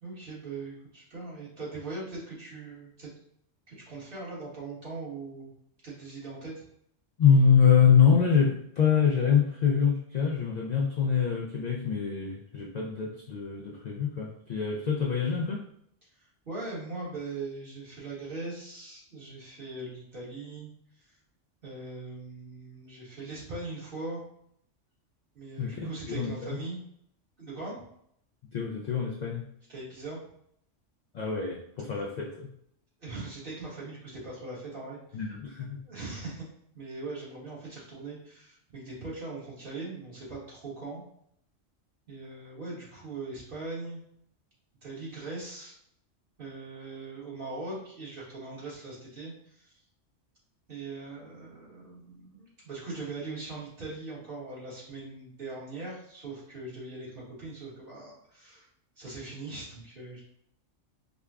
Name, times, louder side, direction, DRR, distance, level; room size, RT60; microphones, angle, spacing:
voice 1, 0.0-3.1 3.7-5.5 5.8-6.6 16.4-20.7 21.6-24.2 25.3-26.8 27.4-27.8 29.7-30.2 33.0-35.2 35.8-36.4 36.7-41.0 42.1-44.0 44.8-45.7 46.4-49.7 50.7-58.7 59.0-60.2, right 3 dB, 45° right, -7 dB, 1.6 m, -40 dB
voice 2, 7.2-15.6 25.6-26.6 28.5-29.4 31.1-32.5 35.1-35.8, left 7 dB, 65° left, -1 dB, 0.4 m, -25 dB
4.9 x 2.2 x 2.4 m, 0.70 s
omnidirectional pair, 1.3 m